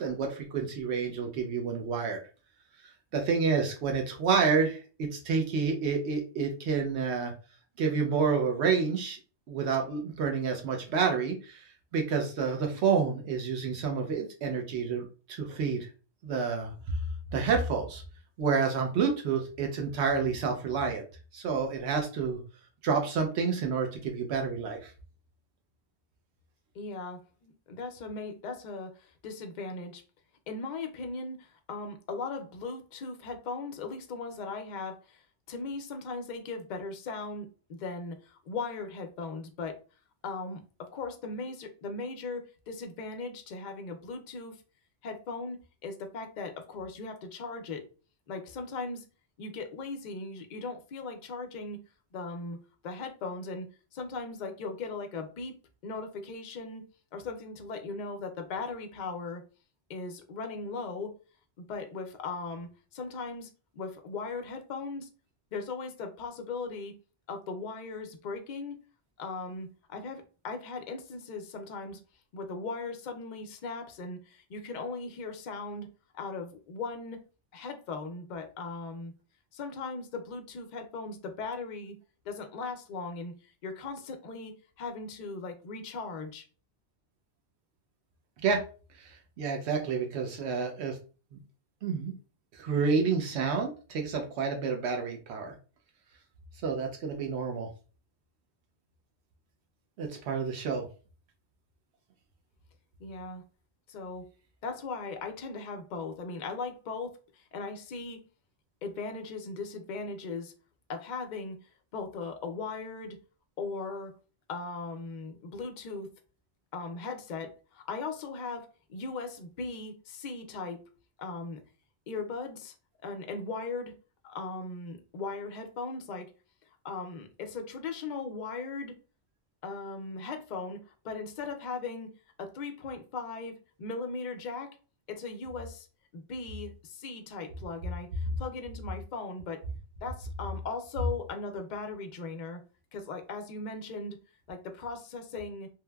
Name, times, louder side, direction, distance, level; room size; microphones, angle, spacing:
voice 1, 0.0-2.2 3.1-7.3 7.8-9.2 9.5-15.9 16.2-16.7 17.3-18.0 18.4-21.0 21.3-22.4 22.8-24.9 88.4-88.6 89.0-91.0 91.3-91.4 91.8-92.1 92.5-95.5 96.6-97.7 100.0-100.8, right 5 dB, 85° right, 0.9 m, -29 dB
voice 2, 26.7-30.0 30.5-39.8 40.2-44.6 45.0-47.8 48.3-49.0 49.4-51.8 52.1-52.6 52.8-53.7 53.9-55.5 55.8-56.8 57.1-59.4 59.9-61.2 61.6-65.1 65.5-66.9 67.3-68.8 69.2-72.0 72.3-75.9 76.1-77.2 77.5-79.1 79.5-82.0 82.3-83.3 83.6-86.4 103.0-103.4 103.9-104.3 104.6-108.3 108.8-110.5 110.9-111.6 111.9-113.2 113.6-114.1 114.5-116.1 116.7-120.8 121.2-121.6 122.1-122.7 123.0-123.9 124.2-126.3 126.8-129.0 129.6-132.1 132.4-134.7 135.1-135.9 136.1-139.6 140.0-142.6 142.9-144.2 144.5-145.7, left 4 dB, 55° left, 0.5 m, -38 dB
3.1 x 2.1 x 2.2 m
omnidirectional pair, 1.1 m